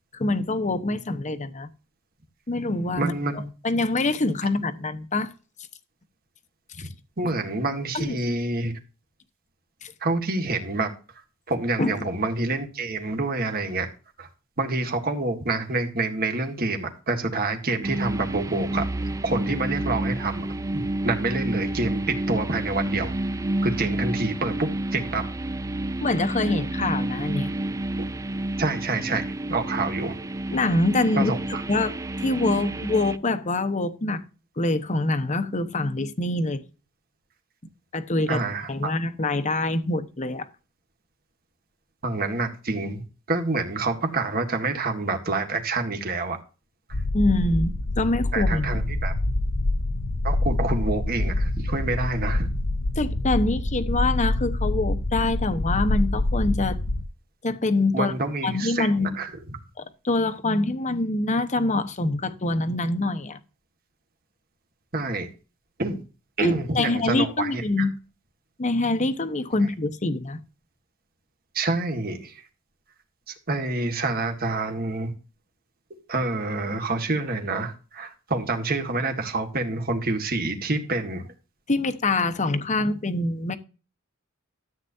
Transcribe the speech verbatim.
คือมันก็โวกไม่สำเร็จอะนะไม่รู้ว่ามันมันมันมันยังไม่ได้ถึงขนาดนั้นปะเหมือนบางทีเท่าที่เห็นแบบผมอย่างอย่างผมบางทีเล่นเกมด้วยอะไรเงี้ยบางทีเขาก็โวกนะในในในเรื่องเกมอะแต่สุดท้ายเกมที่ทำแบบโวกๆอะคนที่มาเรียกร้องให้ทำอะดันไม่เล่นเลยเกมปิดตัวภายในวันเดียวคือเจ๊งทันทีเปิดปุ๊บเจ๊งปั๊บเหมือนจะเคยเห็นข่าวนะอันนี้ใช่ใช่ใช่ออกข่าวอยู่หนังกันก็สรู้งสึกว่าที่โวกโวกแบบว่าโวกหนักเลยของหนังก็คือฝั่งดิสนีย์เลยกระจุยกอ่ระจายามากรายได้หดเลยอ่ะฝั่งนั้นหนักจริงก็เหมือนเขาประกาศว่าจะไม่ทำแบบไลฟ์แอคชั่นอีกแล้วอะอืมก็ไม่ควรแต่ทั้งทั้งที่แบบก็คุณคุณโวกเองอะช่วยไม่ได้นะแต่แต่นี่คิดว่านะคือเขาโหวกได้แต่ว่ามันก็ควรจะจะเป็นตัวละคมันต้องมีรที่มันเซนอะเอ่อตัวละครที่มันน่าจะเหมาะสมกับตัวนั้นๆหน่อยอ่ะใช่ ใน อย่างแฮร์สโนรี่ก็มีไวท์อย่างเงี้ยในแฮร์รี่ก็มีคนผิวสีนะใช่ในศาสตราจารย์เออเขาชื่ออะไรนะผมจำชื่อเขาไม่ได้แต่เขาเป็นคนผิวสีที่เป็นที่มีตาสองข้างเป็นแมก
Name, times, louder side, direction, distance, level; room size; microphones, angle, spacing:
voice 1, 0.1-1.7 2.5-3.1 3.6-5.3 6.8-6.9 7.9-8.2 9.8-9.9 11.8-12.0 26.0-27.5 30.5-31.3 31.7-34.2 34.6-36.6 37.9-38.4 38.7-40.5 47.1-48.7 53.0-56.8 57.4-58.1 58.4-59.1 59.8-63.4 66.4-67.9 68.6-70.4 81.7-83.6, left 2 dB, 35° left, 1.0 m, -25 dB
voice 2, 3.0-3.5 6.8-6.9 7.2-8.7 10.0-11.2 11.5-13.9 14.2-14.3 14.6-18.9 19.2-23.1 23.6-25.2 28.0-28.1 28.6-29.2 29.5-30.2 31.2-31.6 38.3-39.0 42.0-46.4 48.3-49.1 50.2-52.5 57.9-59.3 64.9-65.3 65.8-66.0 66.4-67.9 71.5-72.4 73.3-75.1 75.9-81.3, right 3 dB, 45° right, 1.8 m, -27 dB
sound 1, 17.8-33.2, right 1 dB, 15° right, 0.4 m, -29 dB
sound 2, 46.9-57.1, left 2 dB, 80° left, 0.9 m, -26 dB
13.5 x 8.3 x 2.7 m
head